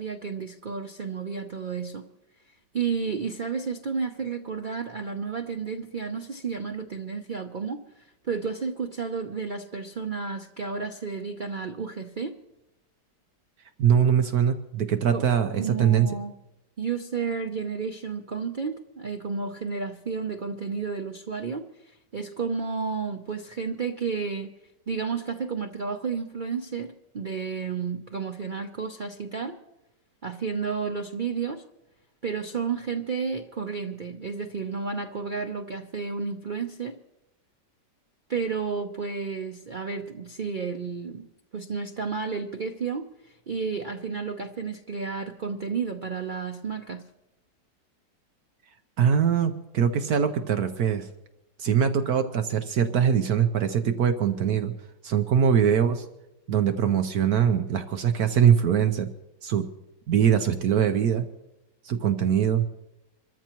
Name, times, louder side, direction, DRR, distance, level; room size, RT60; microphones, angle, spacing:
voice 1, 0.0-2.1 2.7-12.3 15.1-15.2 15.6-16.3 16.8-24.5 24.9-29.5 30.2-31.6 32.2-37.0 38.3-41.3 41.5-47.1, right 5 dB, 85° right, 3 dB, 0.4 m, -32 dB
voice 2, 13.8-16.1 49.0-51.1 51.6-54.7 55.0-56.0 56.5-59.1 59.4-59.6 60.1-61.2 61.8-62.7, right 8 dB, 65° right, 8 dB, 1.2 m, -22 dB
26.5 x 14.0 x 3.0 m, 0.92 s
omnidirectional pair, 1.9 m